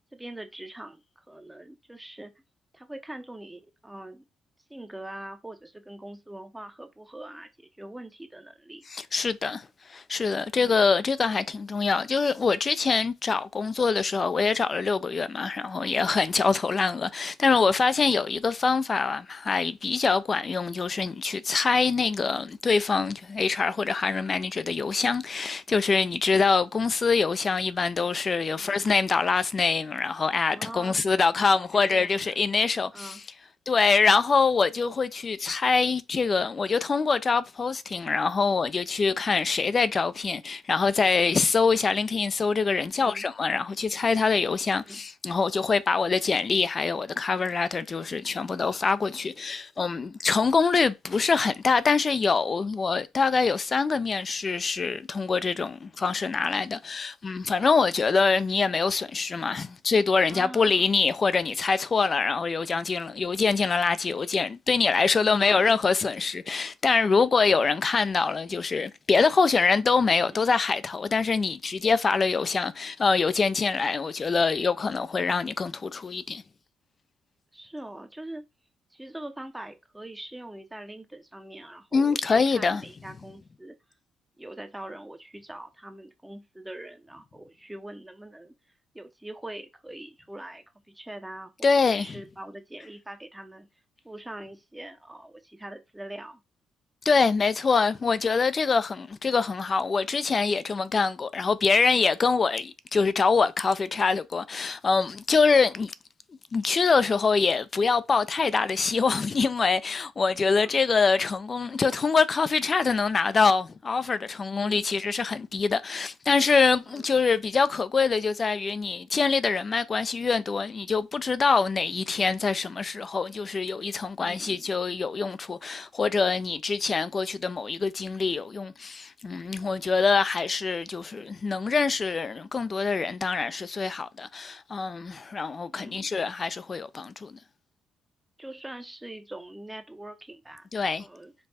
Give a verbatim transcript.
这边的职场可能就是他会看重你嗯、呃、性格啊，或者是跟公司文化合不合啊，解决问题的能力。是的是的，这个这个还挺重要。就是我之前找工作的时候，我也找了六个月嘛，然后也很焦头烂额，但是我发现有一个方法啊还比较管用，就是你去猜那个对方 H R 或者 hiring manager 的邮箱。就是你知道公司邮箱一般都是有 first name 到 last name， 然后 at 公司 .com 或者就是 initial、嗯对，然后我就会去猜这个，我就通过 job posting， 然后我就去看谁在招聘，然后再搜一下 LinkedIn， 搜这个人叫什么，然后去猜他的邮箱，然后我就会把我的简历还有我的 cover letter 就是全部都发过去。嗯，成功率不是很大，但是有我大概有三个面试是通过这种方式拿来的。嗯，反正我觉得你也没有损失嘛，最多人家不理你，或者你猜错了，然后邮件进了邮件进了垃圾邮件，对你来说都没有任何损失。但如果有人看到了，就是别的候选人都没有，都在海投，但是你直接发了邮箱呃邮件进来，我觉得有可能会让你更突出一点。是哦，就是其实这个方法也可以适用于在 LinkedIn 上面，然后嗯，可以的。每一家公司有在招人，我去找他们公司的人，然后去问能不能有机会可以出来 coffee chat 啊，对，或者是把我的简历发给他们，附上一些呃我其他的资料。对，没错，我觉得这个很这个很好，我之前也这么干过，然后别人也跟我就是找我 coffee chat 过，嗯，就是你你去的时候也不要抱太大的希望，因为我觉得这个成功就通过 coffee chat 能拿到 offer 的成功率其实是很低的，但是就是比较可贵的就在于你建立的人脉关系越多，你就不知道哪一天在什么时候就是有一层关系就有用处，或者你之前过去的某一个经历有用。嗯，我觉得还是就是能认识更多的人当然是最好的，嗯，然后肯定是还是会有帮助的，就算是一种 networking 吧。对、呃，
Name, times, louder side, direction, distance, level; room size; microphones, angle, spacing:
voice 1, 0.1-2.3 2.7-4.3 4.7-8.8 10.6-10.8 24.9-25.3 28.5-28.9 30.5-31.2 31.6-32.4 32.9-33.2 42.9-43.3 44.8-45.0 60.2-60.9 65.4-65.9 67.1-67.3 70.2-70.4 77.5-78.4 78.9-83.8 84.4-88.5 88.9-93.7 94.0-96.4 103.9-104.1 110.6-110.8 114.6-114.9 116.9-117.1 124.2-124.8 135.7-136.1 138.4-140.7 141.0-141.3, right 1 dB, 10° right, 0.7 m, -43 dB
voice 2, 8.9-33.2 33.7-76.4 81.9-82.8 91.6-92.2 97.1-105.9 106.5-137.4 140.7-141.1, left 4 dB, 35° left, 0.4 m, -24 dB
5.3 x 2.3 x 4.1 m
cardioid pair, 115°, 0 cm